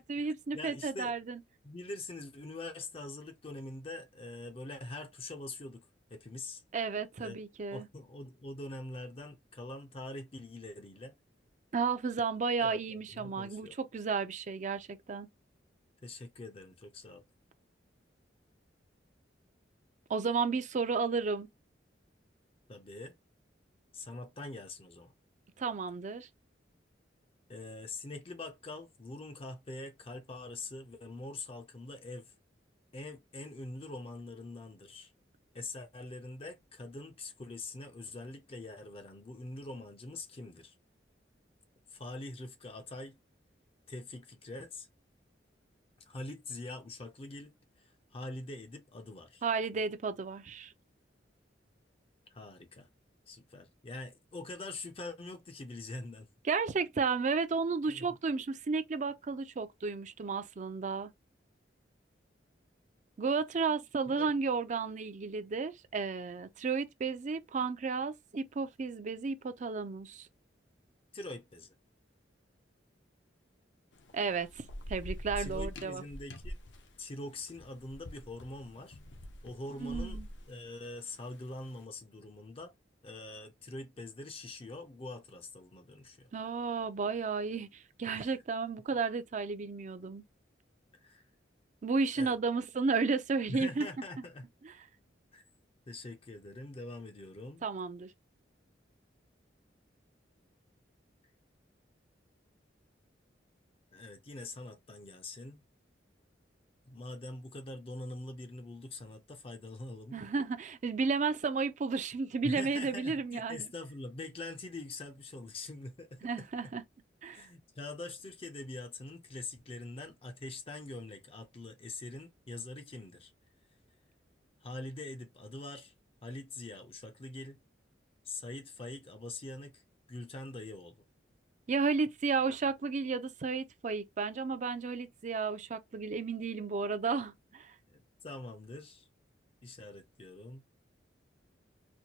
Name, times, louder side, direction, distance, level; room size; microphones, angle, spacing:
voice 1, 0.0-1.4 6.7-7.9 11.7-15.3 20.1-21.5 25.6-26.3 49.4-50.7 56.4-61.1 63.2-70.3 74.1-74.6 74.9-76.0 79.8-80.3 86.3-90.2 91.8-93.9 94.6-94.7 97.6-98.1 110.1-113.7 116.2-116.8 117.2-117.5 131.7-137.7, right 4 dB, 40° right, 0.4 m, -33 dB
voice 2, 0.5-1.1 1.6-5.9 6.1-6.6 7.2-7.4 7.7-11.2 12.6-13.7 16.0-17.2 22.7-23.1 23.9-25.1 27.5-32.3 32.9-35.1 35.5-40.7 41.9-43.2 43.9-44.9 46.1-47.5 47.8-49.4 52.3-52.9 53.3-56.3 57.9-58.2 64.1-64.3 71.1-71.7 75.4-76.6 77.0-79.0 79.4-80.2 80.5-82.7 83.0-86.3 88.1-88.4 90.9-91.2 92.2-92.3 93.5-94.5 95.3-95.4 95.9-97.6 103.9-105.6 106.9-110.2 112.4-116.5 117.3-123.3 124.6-125.9 126.2-127.6 128.2-129.8 130.1-131.0 138.2-139.1 139.6-140.6, left 2 dB, 30° left, 0.5 m, -44 dB
Thunder / Rain, 73.9-81.6, equal, 75° left, 0.7 m, -44 dB
4.3 x 2.2 x 2.8 m
head